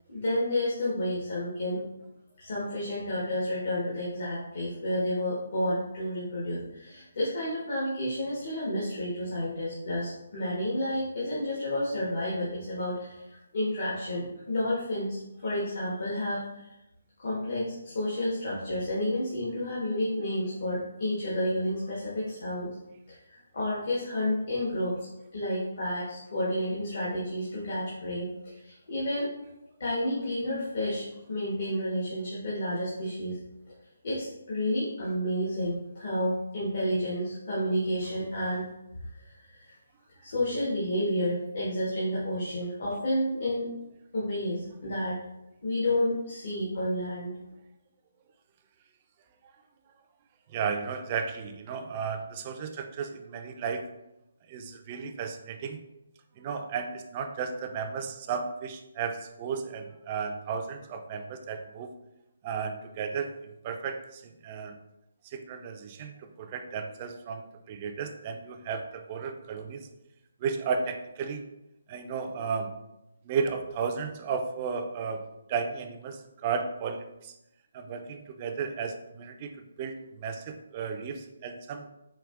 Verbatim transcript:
Then there's the way some can some fish and turtles return to the exact place where they were born to reproduce. This kind of navigation is still a mystery to scientists. Plus, marine life isn't just about survival, it's about interaction. Dolphins, for example, have complex social structures and even seem to have unique names for each other using specific sounds. Orcas hunt in groups, like packs, coordinating strategies to catch prey. Even tiny cleaner fish maintain relationship with larger species. It's really amazing how intelligence, communication, and social behavior exist in the ocean, often in ways that we don't see on land. Yeah, you know, exactly. You know, uh, the social structures in marine life is really fascinating. You know, and it's not just the members. Some fish have scores and uh, thousands of members that move uh, together in perfect syn- uh, synchronization to protect themselves from the predators. Then you have the coral colonies, which are technically, uh, you know, um, made of thousands of uh, uh, tiny animals called polyps uh, working together as a community to build massive uh, reefs, and some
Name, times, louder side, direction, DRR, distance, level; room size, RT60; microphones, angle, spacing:
voice 1, 0.1-1.8 2.4-16.7 17.2-22.7 23.1-25.0 25.3-28.3 28.6-29.3 29.8-33.4 34.0-38.6 39.3-39.7 40.2-43.7 44.1-45.2 45.6-47.3, left 1 dB, 65° left, -7 dB, 1.2 m, -30 dB
voice 2, 50.5-53.9 54.5-55.8 56.4-61.9 62.4-63.3 63.6-64.8 65.2-66.1 66.4-69.8 70.4-71.4 71.9-72.7 73.3-75.2 75.5-77.3 77.7-79.5 79.8-81.9, right 5 dB, 30° right, 6 dB, 0.3 m, -34 dB
4.5 x 2.7 x 2.4 m, 0.90 s
hypercardioid pair, 155°, 0 cm